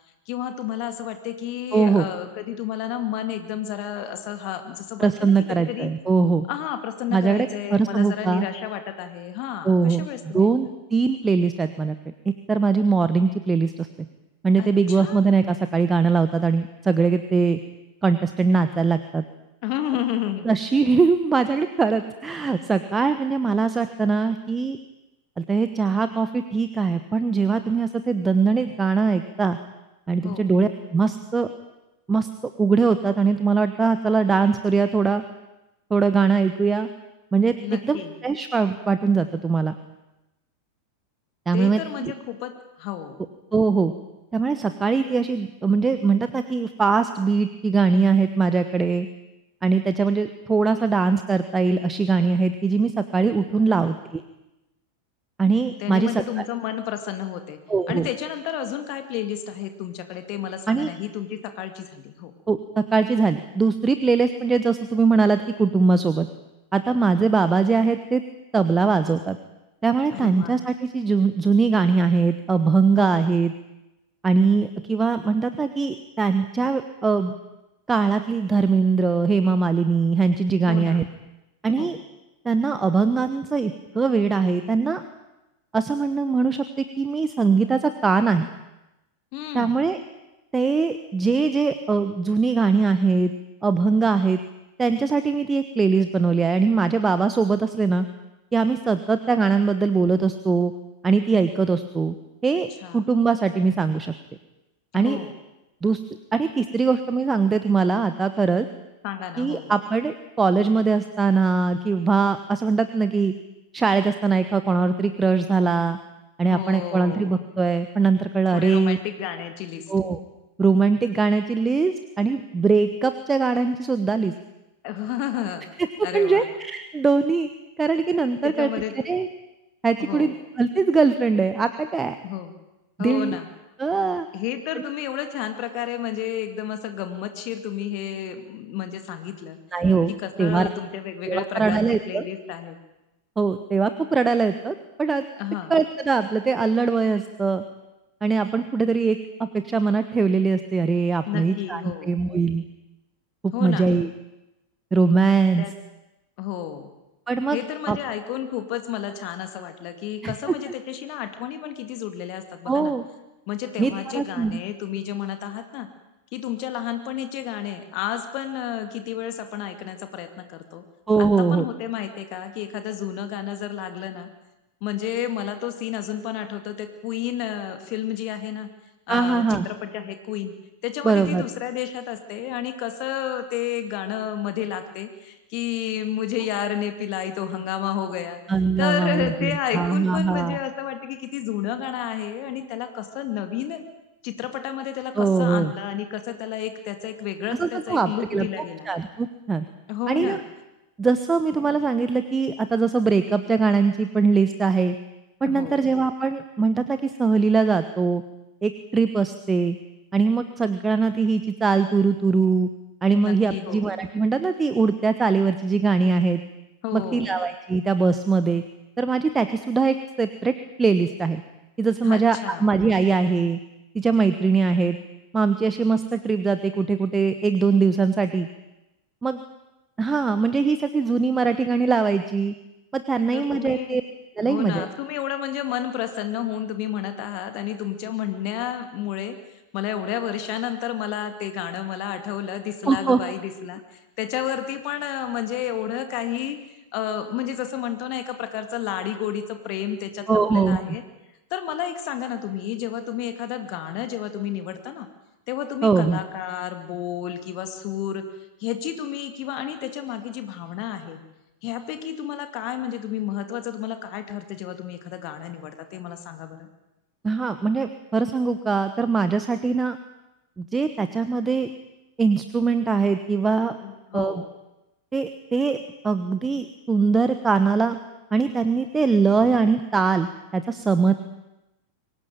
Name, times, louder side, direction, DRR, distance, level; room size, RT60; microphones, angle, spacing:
voice 1, 0.3-5.9 6.5-10.5 14.6-15.4 19.6-20.5 30.2-30.5 37.6-38.1 41.5-43.2 53.7-53.9 55.8-57.6 57.9-62.3 70.1-70.5 73.0-73.2 80.7-81.1 81.8-82.0 89.3-89.8 102.8-103.0 104.9-105.3 109.0-109.7 116.4-117.4 118.5-119.8 124.8-125.7 126.0-126.5 128.4-128.9 130.0-130.3 132.2-132.5 133.0-133.5 134.3-139.6 140.1-142.8 145.4-145.7 151.3-152.2 153.5-153.9 155.6-155.7 156.4-156.9 157.5-162.9 163.5-165.9 166.3-170.8 171.2-174.3 174.8-178.7 179.1-180.5 180.8-188.4 188.8-193.8 194.2-198.9 199.9-200.4 205.4-205.8 213.1-213.9 216.8-217.4 222.0-222.7 233.3-234.0 234.4-246.6 246.9-251.0 251.5-255.1 255.5-258.2 258.6-261.2 261.6-266.7 273.8-274.5, left 11 dB, 45° left, 8 dB, 2.3 m, -31 dB
voice 2, 1.7-2.0 5.0-6.5 7.1-8.5 9.6-10.1 10.3-12.0 12.2-13.9 14.4-17.6 18.0-19.2 20.4-24.8 25.4-29.6 30.1-31.5 32.1-32.3 32.6-35.2 35.9-36.9 37.3-37.5 37.8-38.0 38.2-39.7 41.5-42.1 43.5-43.9 44.3-49.1 49.6-54.2 55.4-56.4 57.7-58.1 60.7-60.9 62.5-66.3 66.7-68.2 68.5-69.4 69.8-73.5 74.2-77.3 77.9-81.0 81.6-82.0 82.4-85.0 85.7-88.5 89.5-90.0 90.5-93.3 93.6-94.4 94.8-98.1 98.5-100.7 101.0-102.1 102.4-104.1 104.9-105.2 105.8-106.0 106.3-108.7 109.4-113.3 113.7-116.0 116.4-119.0 119.9-120.2 120.6-124.3 125.8-125.9 126.1-127.5 127.8-128.7 129.0-129.3 129.8-132.1 133.0-133.4 133.8-134.3 139.7-140.1 140.4-140.7 141.2-142.2 143.4-145.2 145.7-147.6 148.2-152.6 153.6-154.1 154.9-155.7 157.3-157.6 157.9-158.0 160.2-160.3 162.7-163.0 163.8-164.6 171.1-171.7 179.1-179.6 181.0-181.4 188.5-190.6 195.2-195.7 197.6-198.5 198.9-199.6 200.1-200.4 201.0-205.0 205.4-208.2 208.6-209.8 210.1-212.7 213.0-216.4 216.9-218.6 219.0-220.5 220.8-221.4 221.8-223.6 223.9-225.0 225.3-228.5 229.2-229.4 230.0-232.5 232.9-234.0 234.4-234.9 242.9-243.2 250.3-250.8 255.8-256.2 267.2-270.0 270.6-271.7 272.2-273.7 274.1-274.3 275.1-275.8 276.0-278.0 278.3-281.1, right 4 dB, 15° right, 10 dB, 1.2 m, -21 dB
24.0 x 19.5 x 9.0 m, 0.95 s
figure-of-eight pair, 90°, 0 cm